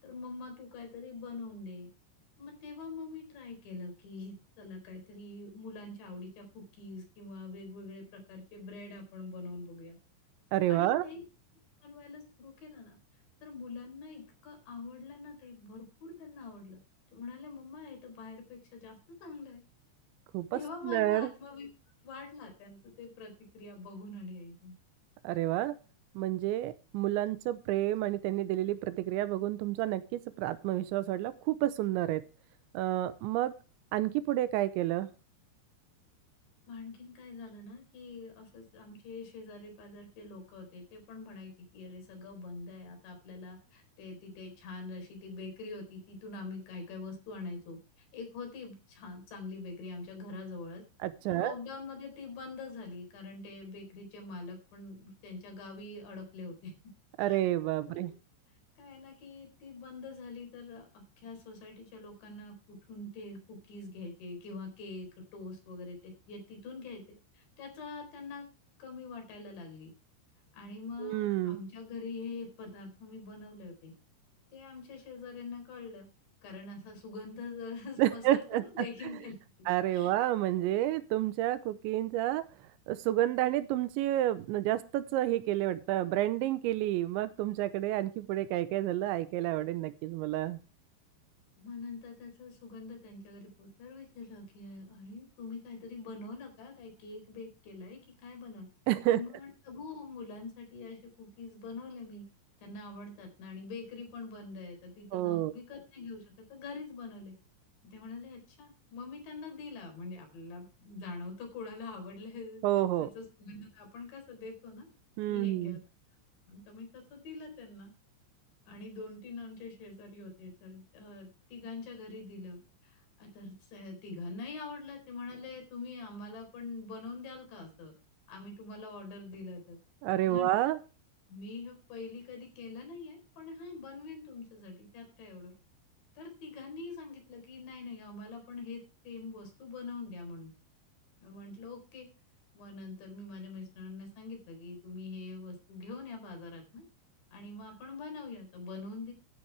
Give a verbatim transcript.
तर "मम्मा तू काहीतरी बनवून दे." मग तेव्हा मग मी ट्राय केलं, की चला काहीतरी मुलांच्या आवडीच्या कुकीज किंवा वेगवेगळे प्रकारचे ब्रेड आपण बनवून बघूया. अरे आणि वाह! ते बनवायला सुरू केलं ना, तर मुलांना इतकं आवडलं ना ते, भरपूर त्यांना आवडलं. ते म्हणाले, "मम्मा हे तर बाहेरपेक्षा जास्त चांगलं आहे." खूपच तेव्हा माझा सुंदर. आत्मविश्वास वाढला त्यांचं ते प्रतिक्रिया बघून आणि ऐकून. अरे वाह! म्हणजे मुलांचं प्रेम आणि त्यांनी दिलेली प्रतिक्रिया बघून तुमचा नक्कीच प्र आत्मविश्वास वाढला. खूपच सुंदर आहेत. अ, मग आणखी पुढे काय केलं? मग आणखीन काय झालं ना, की असंच आमचे शेजारी-पाजारचे लोकं होते. ते पण म्हणायचे, की "अरे, सगळं बंद आहे. आता आपल्याला ते तिथे छान अशी ती बेकरी होती. तिथून आम्ही काय-काय वस्तू आणायचो." एक होती छान चांगली बेकरी आमच्या घराजवळच. तर अच्छा. लॉकडाऊनमध्ये ती बंद झाली. कारण ते बेकरीचे मालक पण त्यांच्या गावी अडकले होते. अरे बापरे! काय आहे ना, की ती बंद झाली तर अख्ख्या सोसायटीच्या लोकांना कुठून ते कुकीज घ्यायचे किंवा केक, टोस्ट वगैरे ते जे तिथून घ्यायचे, त्याचा त्यांना कमी वाटायला लागली. आणि मग हं. आमच्या घरी हे पदार्थ मी बनवले होते. ते आमच्या शेजाऱ्यांना कळलं. कारण असा सुगंध जर पसरला ना बेकरीत अरे वाह! म्हणजे तुमच्या कुकिंगचा सुगंधाने तुमची अ, जास्तच हे केले वाटतं ब्रँडिंग केली. मग तुमच्याकडे आणखी पुढे काय-काय झालं ऐकायला आवडेल नक्कीच मला. मग नंतर त्याचा सुगंध त्यांच्या घरी पोहोचला. तर विचारलं, की "अरे, तुम्ही काहीतरी बनवलं का? काय केक बेक केलाय की काय बनवलं?" आम्ही म्हटलं, "हो, मुलांसाठी असे कुकीज बनवले मी. त्यांना आवडतात ना आणि बेकरी पण बंद आहे, तर तिथं जाऊन हो. विकत नाही घेऊ शकत, तर घरीच बनवले." ते म्हणाले, "अच्छा." मग मी त्यांना दिला. म्हणजे आपल्याला जाणवतं कोणाला आवडलं हे हो, हो. त्याचा सुगंध तर आपण कसं देतो ना, की "हे घ्या." हं. तर मी तसं दिलं त्यांना. आणि दोन तीन आमचे शेजारी होते, तर अ, तिघांच्या घरी दिलं. अ, तर स तिघांनाही आवडलं. ते म्हणाले, "तुम्ही आम्हाला पण बनवून द्याल का असं? आम्ही तुम्हाला ऑर्डर दिलं तर." अरे म्हटलं, वाह! "मी हे पहिली कधी केलं नाहीये, पण हां, बनवेन तुमच्यासाठी, त्यात काय एवढं." तर तिघांनीही सांगितलं, की "नाही, नाही, आम्हाला पण हेच सेम वस्तू बनवून द्या" म्हणून. म्हटलं, "ओके." मग नंतर मी माझ्या मिस्टरांना सांगितलं, की "तुम्ही हे वस्तू घेऊन या बाजारातनं आणि मग आपण बनवूया." तर बनवून दिलं.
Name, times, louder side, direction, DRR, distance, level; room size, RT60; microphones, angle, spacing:
voice 1, 0.0-1.9 2.4-10.0 10.7-11.2 11.8-13.0 13.4-16.8 17.1-19.6 20.5-21.7 22.0-24.7 36.7-47.8 48.1-50.8 51.3-56.7 57.2-57.4 57.8-58.1 58.8-67.0 67.3-68.5 68.8-69.9 70.5-73.9 74.5-76.1 76.4-79.4 79.9-80.2 91.6-98.7 99.1-102.3 102.6-106.2 106.5-107.3 107.8-112.6 113.0-114.9 115.3-115.8 116.5-117.9 118.7-127.9 128.3-129.8 130.2-130.5 131.3-135.5 136.2-140.5 141.2-142.1 142.5-146.8 147.3-149.1, left 3 dB, 70° left, 4 dB, 6.5 m, -44 dB
voice 2, 10.5-11.0 20.3-21.3 25.2-25.8 26.2-32.2 32.7-33.5 33.9-35.1 51.0-51.5 57.2-58.1 71.0-71.6 78.0-78.9 79.7-82.4 82.9-90.6 98.9-99.2 105.1-105.5 112.6-113.1 115.2-115.8 130.0-130.8, right 14 dB, 85° right, 14 dB, 3.0 m, -30 dB
13.5 x 10.5 x 3.4 m, 0.33 s
omnidirectional pair, 5.3 m